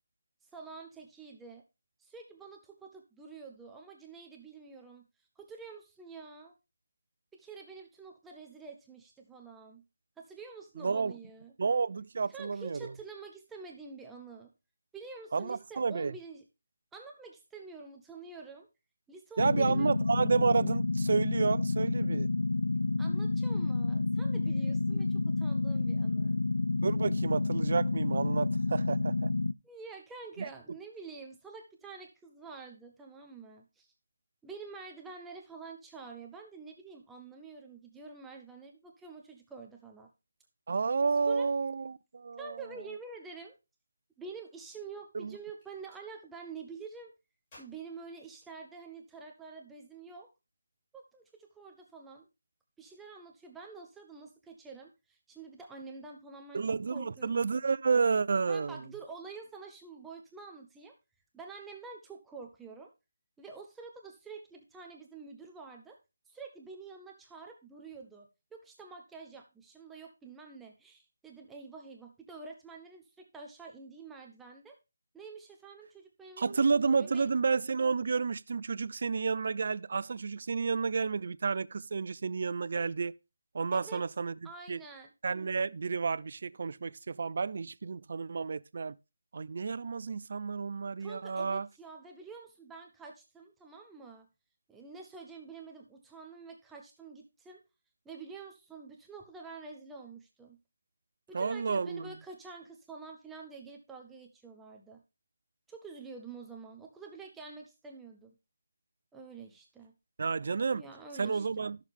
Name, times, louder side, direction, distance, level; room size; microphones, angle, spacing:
voice 1, 0.5-1.6 2.0-5.0 5.4-6.5 7.3-9.8 10.2-11.5 12.3-14.5 14.9-16.4 16.9-18.7 19.1-19.9 23.0-26.4 29.6-33.9 34.4-40.1 41.3-41.5 42.4-43.5 44.2-47.1 47.6-50.3 50.9-52.3 52.8-56.6 56.9-57.5 58.5-60.9 61.3-62.9 63.4-66.0 66.3-74.8 75.1-77.3 83.7-84.0 84.4-85.1 91.0-94.3 94.7-97.6 98.0-100.6 101.3-105.0 105.7-108.3 109.1-109.9 110.7-111.7, right 4 dB, 5° right, 0.8 m, -48 dB
voice 2, 10.8-11.1 11.6-12.9 15.3-16.1 19.4-22.3 26.8-29.3 30.4-30.5 40.7-42.6 45.1-45.4 56.5-58.8 76.4-83.1 83.5-84.4 84.7-84.8 85.2-89.0 89.3-91.7 101.3-102.1 110.2-110.8 111.2-111.8, right 5 dB, 55° right, 0.4 m, -30 dB
sound 1, 19.4-29.5, left 3 dB, 75° left, 0.5 m, -29 dB
Gunshot gunfire, 45.5-46.0 47.4-48.9, left 1 dB, 30° left, 7.0 m, -60 dB
12.5 x 6.6 x 3.5 m
figure-of-eight pair, 160°, 0 cm